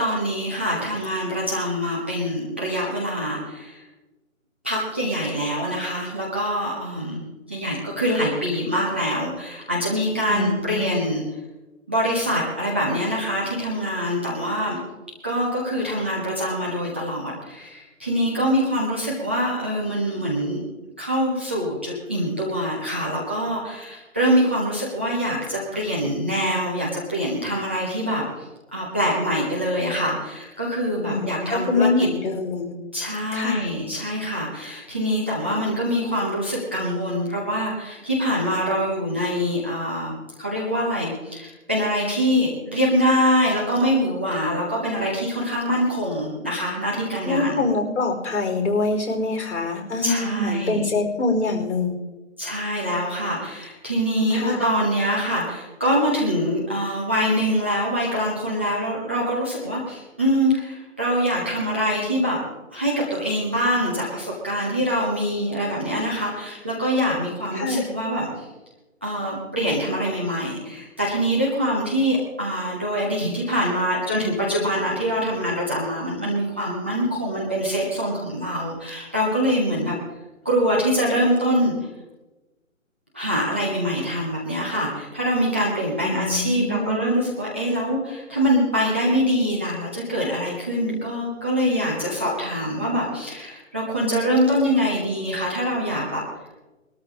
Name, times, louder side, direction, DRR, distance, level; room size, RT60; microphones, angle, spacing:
voice 1, 0.0-3.8 4.6-7.2 7.5-11.2 11.9-14.8 15.2-20.6 21.0-28.2 28.7-32.1 32.9-47.6 50.0-50.8 52.4-62.4 62.7-68.5 69.0-79.9 80.4-81.7 83.1-96.2, equal, 10° right, -5 dB, 0.7 m, -24 dB
voice 2, 10.3-11.0 31.0-32.7 33.3-33.7 47.2-52.0 54.3-54.6 67.5-67.9 86.0-87.0, left 3 dB, 55° left, 2 dB, 4.8 m, -24 dB
21.0 x 13.0 x 3.7 m, 1.1 s
figure-of-eight pair, 155°, 41 cm